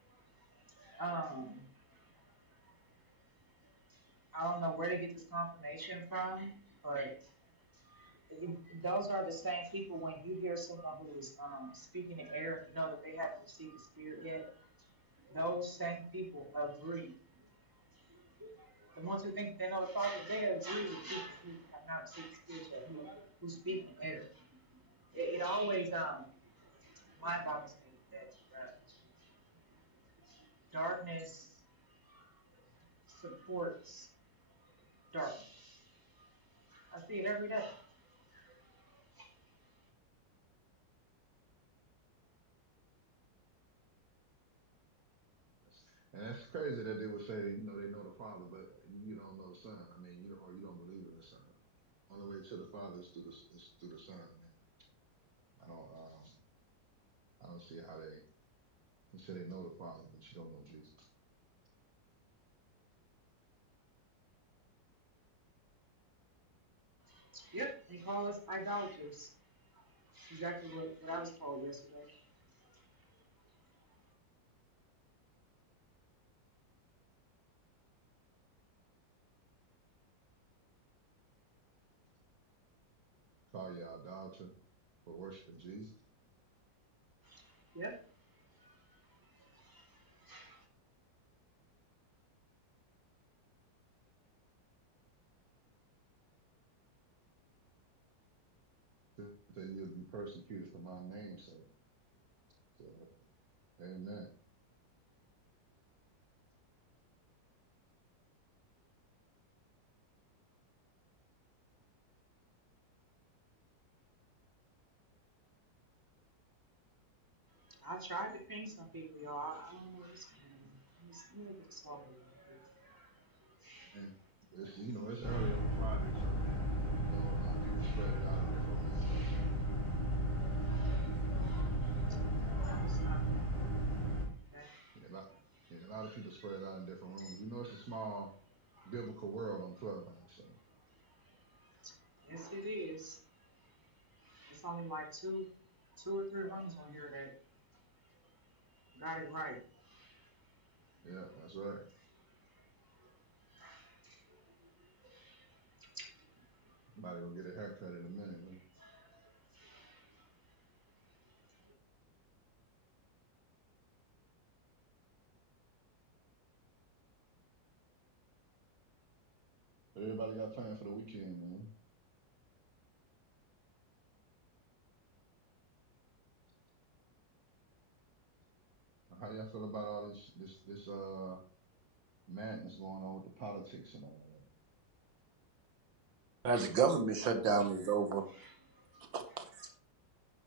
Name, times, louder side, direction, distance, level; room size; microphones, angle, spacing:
voice 1, 0.6-2.2 2.6-2.7 3.9-4.0 4.3-7.3 7.7-14.9 15.3-17.1 17.9-24.5 25.1-26.3 26.6-29.4 30.2-31.6 32.1-32.6 33.1-34.1 34.6-34.7 35.0-35.9 36.2-36.3 36.7-37.9 38.3-39.3 67.1-69.3 70.1-72.2 72.7-72.8 87.2-88.0 88.6-88.8 89.4-90.6 117.7-123.2 123.5-124.0 124.6-124.7 125.3-125.5 127.3-127.4 127.8-128.1 129.0-129.5 129.9-130.0 130.6-132.0 132.6-133.5 134.5-135.0 135.7-136.2 137.2-137.4 138.8-138.9 141.3-143.2 144.2-145.5 146.0-147.3 148.9-150.3 153.0-153.1 153.5-154.7 155.0-155.5 155.8-156.3 156.7-156.8 158.8-160.2 161.6-161.7 188.3-189.1 189.6-189.7, right 2 dB, 10° right, 2.5 m, -42 dB
voice 2, 45.7-51.5 52.1-54.5 55.6-56.4 57.4-58.2 59.1-61.1 83.5-84.5 85.1-85.9 99.2-101.6 102.8-103.1 103.8-104.3 123.9-124.1 124.5-126.7 127.1-129.4 135.0-135.3 135.7-138.3 138.9-140.6 151.0-151.9 157.0-158.6 170.0-171.7 179.1-181.4 182.3-184.4 187.6-187.7, right 4 dB, 55° right, 1.7 m, -45 dB
Boat Water vehicle, 125.2-134.2, right 1 dB, 15° left, 4.6 m, -34 dB
voice 3, 186.4-188.3 189.1-189.5, right 5 dB, 85° right, 2.0 m, -31 dB
10.5 x 10.0 x 3.1 m
omnidirectional pair, 2.0 m